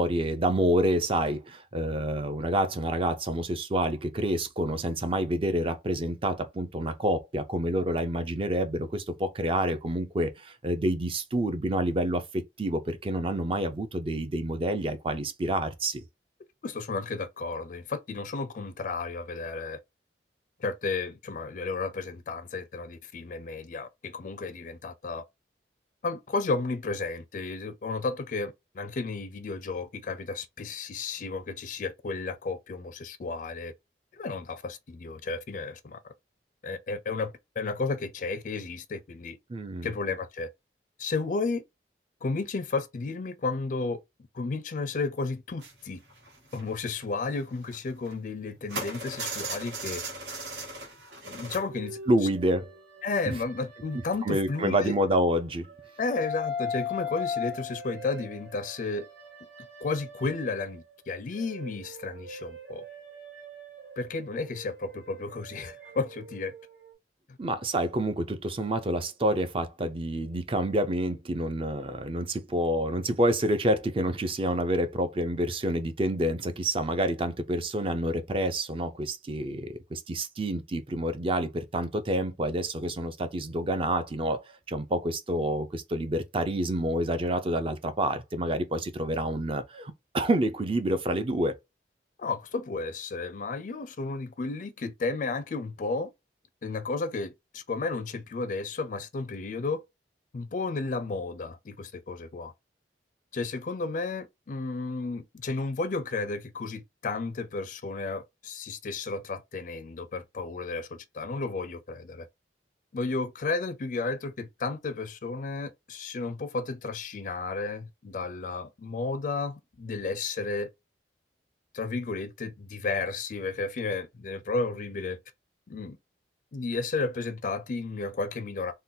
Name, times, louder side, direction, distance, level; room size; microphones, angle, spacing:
voice 1, 0.0-12.2 12.6-16.0 39.5-39.9 52.1-52.7 53.3-53.4 54.2-55.7 67.4-91.6, right 1 dB, 30° right, 0.4 m, -28 dB
voice 2, 16.6-19.8 20.6-25.2 26.0-33.7 34.1-36.0 36.6-39.4 39.8-40.5 41.0-41.6 42.2-44.0 44.3-46.0 46.5-50.0 51.2-52.0 53.0-55.0 56.0-59.0 59.8-62.9 64.0-66.5 67.3-67.4 92.2-96.1 96.6-99.8 100.3-102.5 103.3-112.3 112.9-120.7 121.7-125.2 125.7-126.0 126.5-128.7, left 3 dB, 45° left, 0.4 m, -33 dB
sound 1, 45.6-45.8 46.1-48.4 48.7-51.6 52.1-52.2 52.5-52.6, right 2 dB, 85° right, 1.3 m, -38 dB
sound 2, 51.7-55.3 55.7-60.9 61.3-66.9, left 4 dB, 60° right, 1.8 m, -39 dB
3.7 x 2.2 x 2.7 m
head